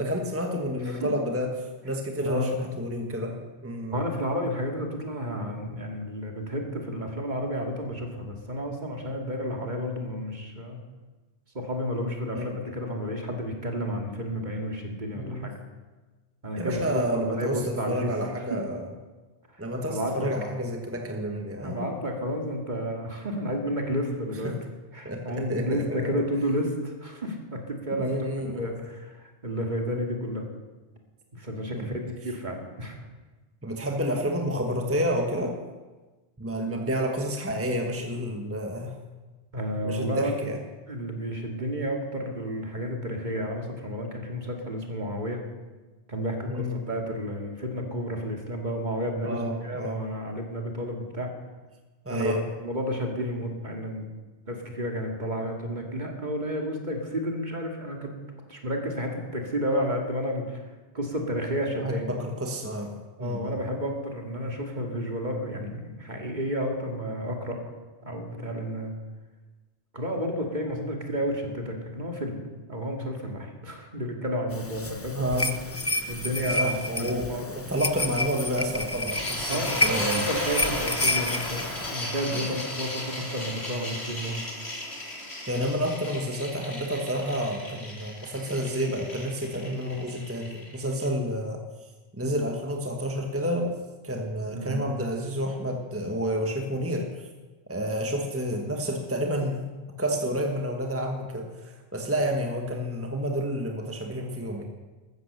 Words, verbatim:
دخلت سمعت من المنطلق ده، ناس كتير اه رشحته لي وكده. انا في العربي الحاجات اللي بتطلع عن- يعني اللي بتهت في الافلام العربي عاده بشوفها، بس انا اصلا عشان الدايره اللي حواليا برضو مش صحابي ما لهمش في الافلام قد كده، فما بلاقيش حد بيتكلم عن فيلم بعينه ويشدني ولا حاجه. انا يا كده باشا بتفرج ولا لما بلاقي تعوز بوست على تتفرج على الفيس. حاجة، لما تعوز هبعت تتفرج على حاجة لك زي كده كلمني عادي. هبعت لك خلاص انت. انا عايز منك ليست دلوقتي، عايز ليست كده، تو دو ليست اكتب فيها الافلام اللي اللي فايتاني دي كلها. بس انت شكلي فايتني كتير فعلا. بتحب الأفلام المخابراتية أو كده؟ المبنية على قصص حقيقية، مش ال... آه مش والله الضحك أنا يعني. اللي بيشدني اكتر الحاجات التاريخيه. يعني مثلا في رمضان كان في مسلسل اسمه معاويه، كان بيحكي القصه مم. بتاعت الفتنه الكبرى في الاسلام بقى، ومعاويه بن ابي اه سفيان اه. وعلي بن ابي طالب وبتاع. انا أيوه. الموضوع ده شدني موت، مع ان ناس كتيره كانت طالعه تقول لك لا ولا يجوز تجسيد مش عارف. انا كنت كنتش مركز في حته التجسيد قوي على قد ما انا القصه التاريخية شداني. عجبك القصة. اه وانا مم. بحب اكتر ان انا اشوفها فيجوال يعني حقيقيه اكتر ما اقرا او بتاع، لان القراءه برضه تلاقي مصادر كتير قوي تشتتك، لكن هو فيلم او هو مسلسل واحد اللي بيتكلم عن الموضوع فاهم، اه والدنيا صح، ملمومه اكتر. وتلقي المعلومة بيبقى أسهل طبعا. اه بتبقى انت فاهم الدنيا ماشيه، مشاهد بيبقى مبسط اكتر من القراءه والفيلم. يعني أنا من أكتر المسلسلات اللي حبيتها بصراحة كان مسلسل الزيبق، كان نفسي يتعمل منه جزء تاني. مسلسل آه، نزل ألفين وتسعتاشر كده. كان آه، كريم عبد العزيز وأحمد و- وشريف منير. آه، شفت نفس تقريبا كاست قريب من أولاد العم كده. بس لا يعني هو كان هما دول اللي متشابهين فيهم يعني.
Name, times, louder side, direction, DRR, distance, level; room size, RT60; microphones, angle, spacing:
voice 1, 0.0-4.0 12.3-12.6 15.1-15.5 16.6-18.9 19.6-22.0 24.4-24.6 25.0-26.2 28.0-28.7 31.7-32.0 33.6-35.6 36.4-39.0 39.8-40.6 46.5-46.9 49.2-50.0 52.0-52.4 61.8-63.6 75.1-75.6 76.6-80.3 82.3-82.5 85.5-93.8 94.0-97.3 97.7-99.7 100.0-104.6, equal, 10° right, 3 dB, 1.3 m, -30 dB
voice 2, 2.2-2.5 3.9-10.8 11.5-15.5 16.4-18.1 18.5-18.6 19.9-20.3 21.6-24.6 24.9-30.4 31.3-33.0 39.5-40.3 40.9-45.4 46.1-51.3 52.1-54.1 54.5-58.2 58.5-60.6 60.9-62.1 63.2-67.6 68.0-68.9 69.9-72.4 72.7-75.4 76.1-77.4 79.5-84.4 94.5-94.8, equal, 40° right, 2 dB, 2.5 m, -31 dB
sound 1, 74.5-81.9, left 2 dB, 20° left, 0.4 m, -30 dB
sound 2, 79.1-91.1, left 1 dB, 70° left, 3.6 m, -34 dB
14.5 x 14.0 x 6.8 m, 1.3 s
omnidirectional pair, 1.1 m